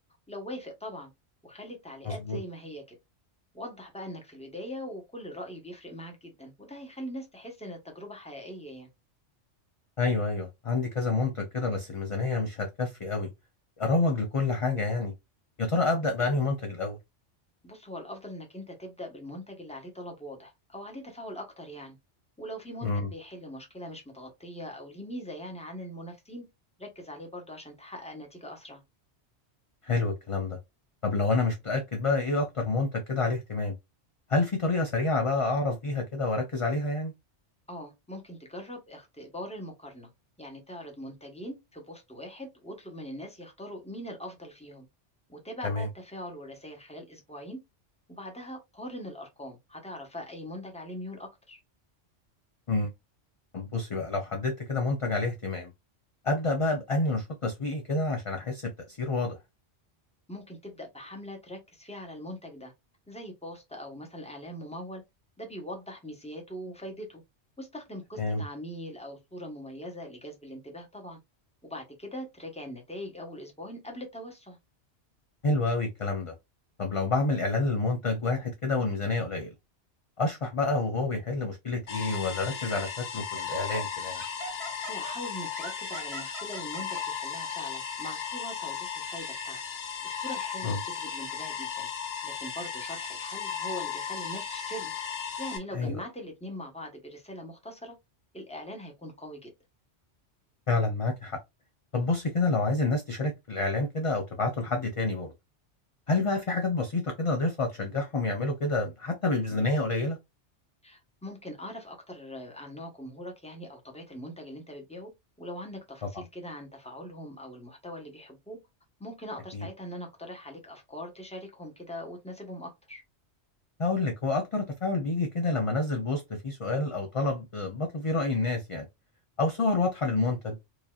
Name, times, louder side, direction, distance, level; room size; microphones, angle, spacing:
voice 1, 0.3-1.1 1.4-3.0 3.5-8.9 17.6-22.0 22.4-26.4 26.8-28.8 37.7-40.1 40.4-44.8 45.3-47.6 48.1-51.6 60.3-62.7 63.1-65.0 65.4-67.2 67.6-71.2 71.6-74.6 84.9-89.6 90.0-91.9 92.2-94.9 95.4-98.0 98.3-99.5 110.8-115.1 115.4-118.6 119.0-123.0, equal, 5° left, 1.0 m, -42 dB
voice 2, 2.1-2.4 10.0-13.3 13.8-15.1 15.6-17.0 22.8-23.1 29.8-30.6 31.0-33.7 34.3-37.1 45.6-45.9 52.7-52.9 53.5-55.7 56.2-59.4 68.2-68.4 75.4-76.3 76.8-79.5 80.2-84.2 90.6-90.8 95.7-96.0 100.7-101.4 101.9-105.3 106.1-110.2 119.5-119.7 123.8-128.9 129.4-130.6, left 3 dB, 40° left, 0.5 m, -28 dB
sound 1, 81.9-95.6, left 7 dB, 65° left, 1.2 m, -36 dB
Laughter, 82.5-82.7 83.4-87.0, right 2 dB, 60° right, 1.4 m, -42 dB
4.7 x 2.7 x 2.3 m
omnidirectional pair, 1.2 m